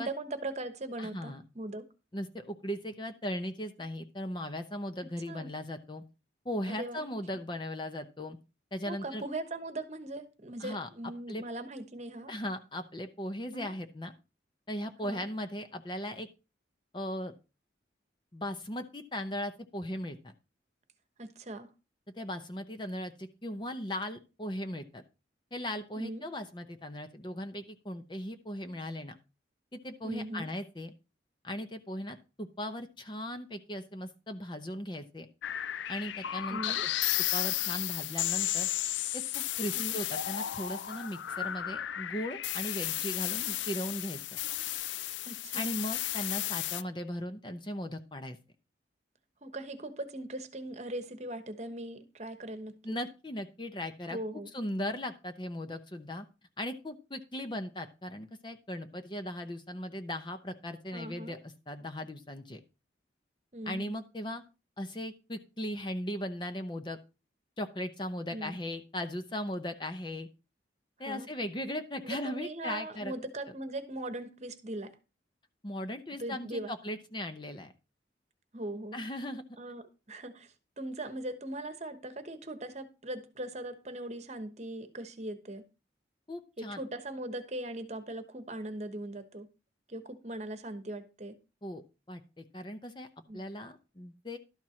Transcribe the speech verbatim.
तर कोणत्या-कोणत्या प्रकारचे बनवता हां. मोदक? नुसते उकडीचे किंवा तळणीचेच नाही, तर माव्याचा मोदक घरी अच्छा. बनला जातो, अरे पोह्याचा वाह! मोदक बनवला जातो. हो का? त्याच्यानंतर पोह्याचा मोदक म्हणजे? म्हणजे हां, अं, आपले मला माहिती नाही हा. हां, आपले पोहे जे हां. आहेत ना, तर ह्या हां. पोह्यांमध्ये आपल्याला एक अ, बासमती तांदळाचे पोहे मिळतात. अच्छा. तर त्या बासमती तांदळाचे किंवा लाल पोहे मिळतात. हे लाल पोहे किंवा हं. बासमती तांदळाचे दोघांपैकी कोणतेही पोहे मिळाले ना, की ते पोहे हं, हं. आणायचे आणि ते पोहे ना तुपावर छानपैकी असे मस्त भाजून घ्यायचे आणि त्याच्यानंतर ते हं. तुपावर छान भाजल्यानंतर ते खूप क्रिस्पी होतात. हं. त्यांना थोडंसं ना मिक्सरमध्ये गूळ आणि वेलची घालून फिरवून घ्यायचं. अच्छा. आणि मग त्यांना साच्यामध्ये भरून त्यांचे मोदक पाडायचे. हो का? हे खूपच इंटरेस्टिंग अ, रेसिपी वाटत आहे. मी ट्राय करेल नक्कीच. नक्की, नक्की ट्राय करा. हो, खूप हो. सुंदर लागतात हे मोदकसुद्धा आणि खूप क्विकली बनतात. कारण कसं आहे गणपतीच्या दहा दिवसांमध्ये दहा प्रकारचे हां, नैवेद्य हां. असतात दहा दिवसांचे. आणि हं. मग तेव्हा असे क्विकली हँडी बनणारे मोदक, चॉकलेटचा मोदक हं. आहे, काजूचा मोदक आहे. ते हां. असे वेगवेगळे म्हणजे प्रकार आम्ही तुम्ही ह्या ट्राय करत असतो. मोदकात म्हणजे एक मॉडर्न ट्विस्ट दिलाय. मॉडर्न ट्विस्ट दे आमची देवा. चॉकलेट्सने आणलेला आहे. हो, हो. अ, तुमचा म्हणजे तुम्हाला असं वाटतं का, की छोट्याशा प्र प्रसादात पण एवढी शांती कशी येते? खूप एक छान. छोटासा मोदक आहे आणि तो आपल्याला खूप आनंद देऊन जातो किंवा खूप मनाला शांती वाटते. हो, वाटते. कारण कसं आहे हं. आपल्याला जे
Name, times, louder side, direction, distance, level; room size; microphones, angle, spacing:
voice 1, 0.0-1.8 5.0-5.5 6.7-7.1 8.9-12.3 13.5-13.7 15.0-15.3 21.2-21.7 25.9-26.2 30.0-30.5 36.5-36.8 39.7-40.0 45.2-45.7 49.4-53.0 54.1-54.5 60.9-61.4 63.5-63.9 68.3-68.6 71.0-71.3 72.0-74.9 76.2-76.7 78.5-79.0 79.6-85.6 86.6-89.5 89.9-91.3 93.3-93.4, right 1 dB, 35° right, 1.1 m, -40 dB
voice 2, 1.0-1.4 2.1-6.0 6.4-8.4 8.7-9.2 10.6-10.9 11.3-11.4 12.3-14.1 14.7-16.3 16.9-17.3 18.3-20.3 22.2-25.0 25.5-29.2 29.7-30.9 31.4-35.3 35.9-36.9 37.3-38.7 39.1-44.2 45.5-48.4 52.8-54.2 54.5-56.3 56.6-62.6 63.7-64.4 64.8-67.0 67.6-70.3 71.0-73.1 75.6-77.7 78.9-79.4 86.3-86.8 91.6-91.8 92.1-93.1 93.3-94.4, left 1 dB, 25° left, 0.7 m, -38 dB
sound 1, 35.4-46.8, left 12 dB, 80° left, 0.4 m, -33 dB
12.0 x 4.6 x 5.7 m
head